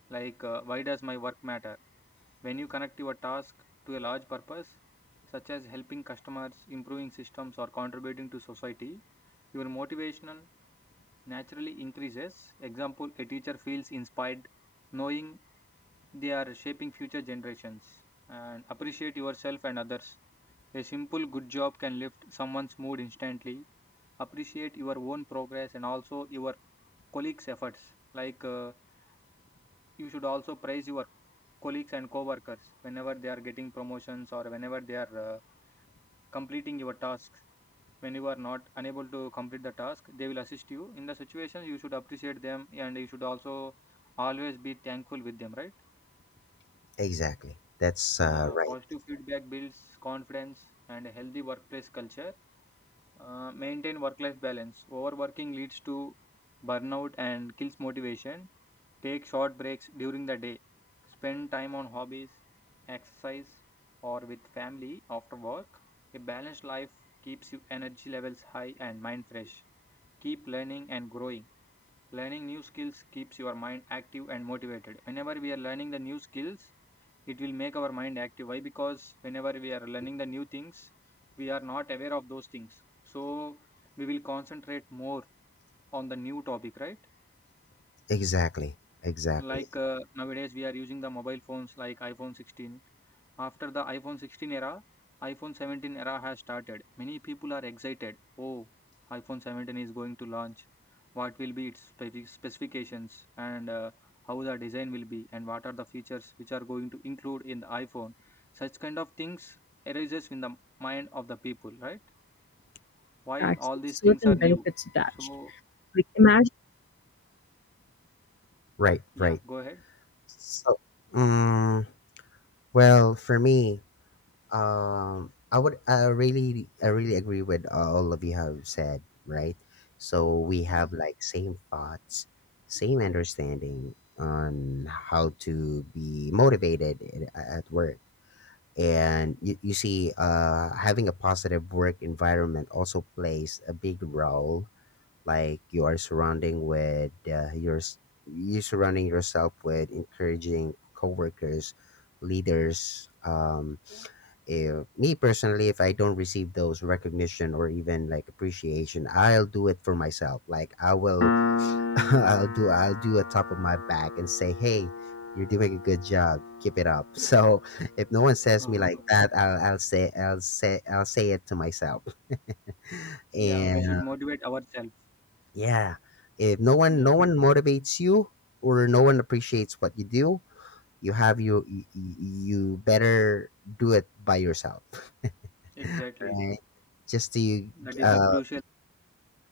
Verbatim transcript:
like uh, why does my work matter? When you connect your task to a large purpose, such as helping customers, improving systems, or contributing to society, your motivation naturally increases. Example, a teacher feels inspired knowing they are shaping future generations. And appreciate yourself and others. A simple good job can lift someone's mood instantly. Appreciate your own progress and also your colleagues' efforts. Like uh, you should also praise your colleagues and co-workers whenever they are getting promotions or whenever they are uh, completing your tasks. When you are not unable to complete the task, they will assist you in the situation. You should appreciate them and you should also always be thankful with them, right? Exactly. That's uh, Uh, right. Positive feedback builds confidence and a healthy workplace culture. Uh, maintain work life balance. Overworking leads to burnout and kills motivation. Take short breaks during the day. Spend time on hobbies, exercise, or with family after work. A balanced life keeps your energy levels high and mind fresh. Keep learning and growing. Learning new skills keeps your mind active and motivated. Whenever we are learning the new skills, it will make our mind active. Why? Because whenever we are learning the new things, we are not aware of those things. So we will concentrate more on the new topic, right? Exactly. Exactly. Like uh, nowadays we are using the mobile phones like iPhone sixteen. After the iPhone sixteen era, iPhone seventeen era has started. Many people are excited. Oh, iPhone seventeen is going to launch. What will be its speci- specifications and uh, how the design will be and what are the features which are going to include in the iPhone. Such kind of things arises in the mind of the people, right? Why Tax all with these things are certain new? benefits attached. So Like imagine Right. yeah, Right. go ahead. So, um, well, for me, um, I would I really I really agree with all of you have said. Right. So we have like same thoughts, same understanding on how to be motivated at, at work. And you, you see, uh, having a positive work environment also plays a big role. Like you are surrounding with uh, your you surrounding yourself with encouraging coworkers, leaders. Um, if, me personally, if I don't receive those recognition or even like appreciation, I'll do it for myself. Like I will, I'll do I'll do a top of my back and say, "Hey, you're doing a good job. Keep it up." So if no one says me like that, I'll I'll say I'll say I'll say it to myself. Yeah, we should And motivate ourselves. yeah, if no one no Yeah. one motivates you or no one appreciates what you do, you have you you, you better do it by yourself, Exactly. right? Just to That is the uh crucial.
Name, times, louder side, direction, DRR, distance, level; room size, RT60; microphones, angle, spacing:
voice 1, 0.1-1.8 2.4-3.5 3.9-4.7 5.3-9.0 9.5-10.5 11.3-14.5 14.9-15.4 16.1-18.0 18.3-20.2 20.7-23.7 24.2-26.6 27.1-28.7 30.0-31.1 31.6-35.4 36.3-37.3 38.0-43.7 44.2-45.7 48.2-52.3 53.2-56.1 56.6-58.5 59.0-60.6 61.2-62.3 62.9-63.6 64.0-65.7 66.1-66.9 67.2-69.6 70.2-71.5 72.1-76.7 77.3-80.9 81.4-82.8 83.1-83.7 84.0-85.2 85.9-87.0 89.3-92.8 93.4-94.8 95.2-98.7 99.1-100.6 101.1-103.9 104.2-109.6 109.9-112.0 113.3-114.6 115.2-115.5 119.2-119.8 130.6-130.9 168.6-168.9 173.4-174.9 176.9-177.1 185.8-186.4 187.7-188.6, left 1 dB, 15° left, 4.2 m, -38 dB
voice 2, 47.0-47.5 47.8-48.7 88.1-88.7 89.0-89.6 113.4-113.6 114.0-114.6 114.9-115.6 115.9-116.5 118.8-119.4 120.4-120.8 121.1-121.9 122.7-123.8 124.5-129.0 129.3-129.5 130.0-132.2 132.7-138.0 138.4-144.6 145.3-148.0 148.3-151.7 152.2-154.1 154.5-164.9 165.3-172.0 172.3-172.4 172.8-174.1 175.6-176.0 176.4-178.3 178.6-185.1 185.8-186.6 187.1-188.4, left 3 dB, 60° left, 0.7 m, -25 dB
Piano, 161.2-168.4, left 4 dB, 85° left, 0.9 m, -32 dB
open air
head